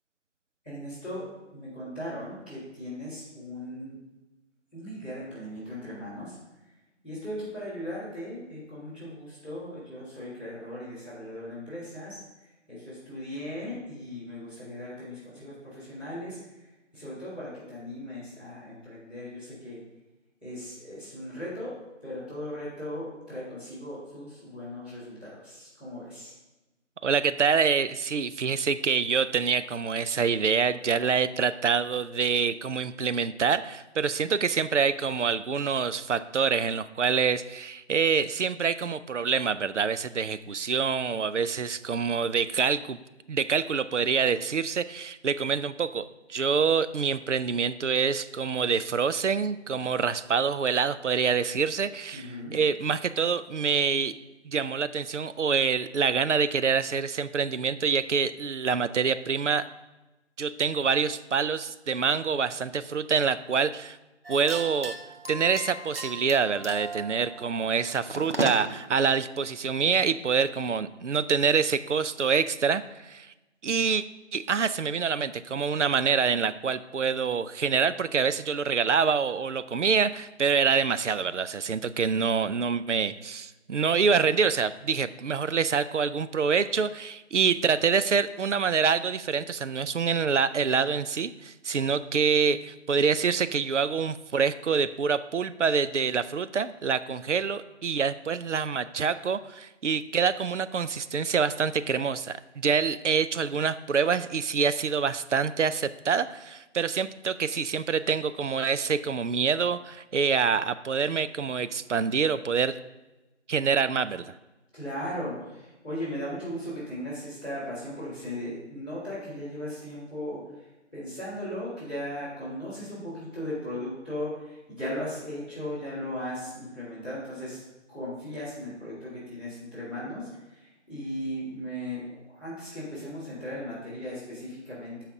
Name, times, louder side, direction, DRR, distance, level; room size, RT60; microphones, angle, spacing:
voice 1, 0.6-3.9 4.7-6.4 7.0-19.8 20.4-26.3 52.1-52.6 114.7-127.6 127.9-135.0, left 1 dB, 10° right, -18 dB, 2.2 m, -37 dB
voice 2, 27.0-43.0 43.3-54.1 54.5-59.6 60.4-64.0 64.3-65.0 65.3-73.3 73.6-74.0 74.3-112.7 113.5-114.2, right 6 dB, 75° right, 13 dB, 0.5 m, -26 dB
sound 1, 64.2-68.8, right 2 dB, 50° right, 0.9 m, -36 dB
15.5 x 5.8 x 2.7 m, 1.1 s
figure-of-eight pair, 170°, 37 cm